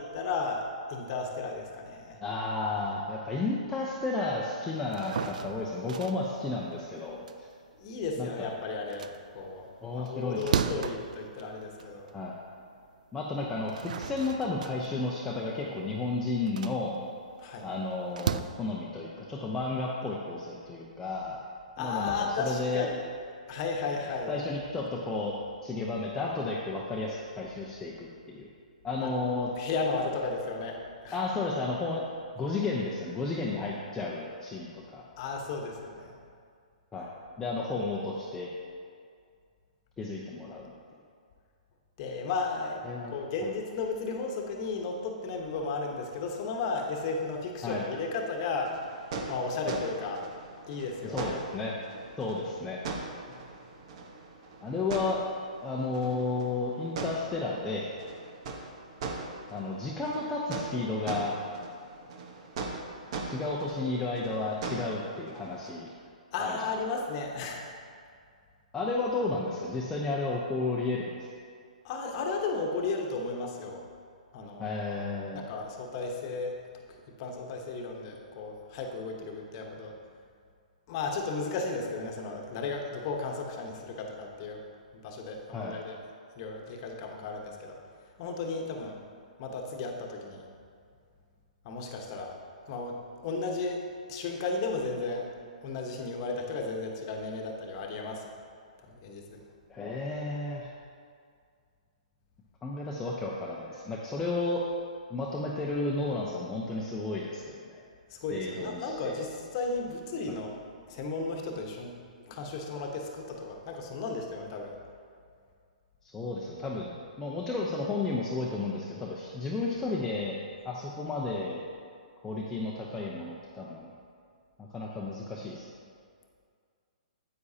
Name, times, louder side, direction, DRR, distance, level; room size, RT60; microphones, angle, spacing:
voice 1, 0.0-2.2 7.8-9.1 9.3-9.7 9.9-12.1 17.4-17.7 21.8-23.0 23.5-24.3 29.0-31.2 35.2-36.2 42.0-48.8 49.3-50.2 50.7-51.6 53.3-53.5 66.3-67.8 71.8-73.8 74.3-74.6 75.3-76.6 77.2-79.9 80.9-84.6 84.9-86.0 86.4-87.8 88.2-89.0 89.4-90.4 91.6-92.4 92.7-93.8 94.1-95.3 95.6-98.4 98.8-99.4 108.1-110.6 110.9-112.0 112.3-114.7, left 4 dB, 40° left, 1 dB, 1.1 m, -34 dB
voice 2, 2.2-7.5 8.2-8.5 9.8-10.4 12.1-12.3 13.1-17.0 17.6-21.4 21.8-22.9 24.3-25.3 25.6-28.5 28.8-29.5 31.1-32.0 32.4-35.0 36.9-37.1 37.4-38.5 40.0-40.7 42.8-43.5 47.6-47.8 51.0-51.7 52.2-52.8 54.6-55.2 55.6-57.9 59.5-61.3 63.3-65.9 66.4-66.6 68.7-71.1 74.6-75.4 85.5-85.8 99.7-100.7 102.6-104.6 105.1-107.8 108.3-109.2 110.3-110.4 116.0-116.9 117.2-120.3 120.6-121.6 122.2-123.9 124.6-125.7, left 3 dB, 10° left, -4 dB, 0.8 m, -32 dB
Fridge open and close, 4.8-8.4 8.8-12.3 12.7-12.8 13.4-18.4, right 7 dB, 65° right, 0.4 m, -36 dB
sound 1, 48.5-65.7, right 3 dB, 45° right, 1.1 m, -40 dB
9.5 x 8.5 x 2.8 m, 2.2 s
hypercardioid pair, 130°, 4 cm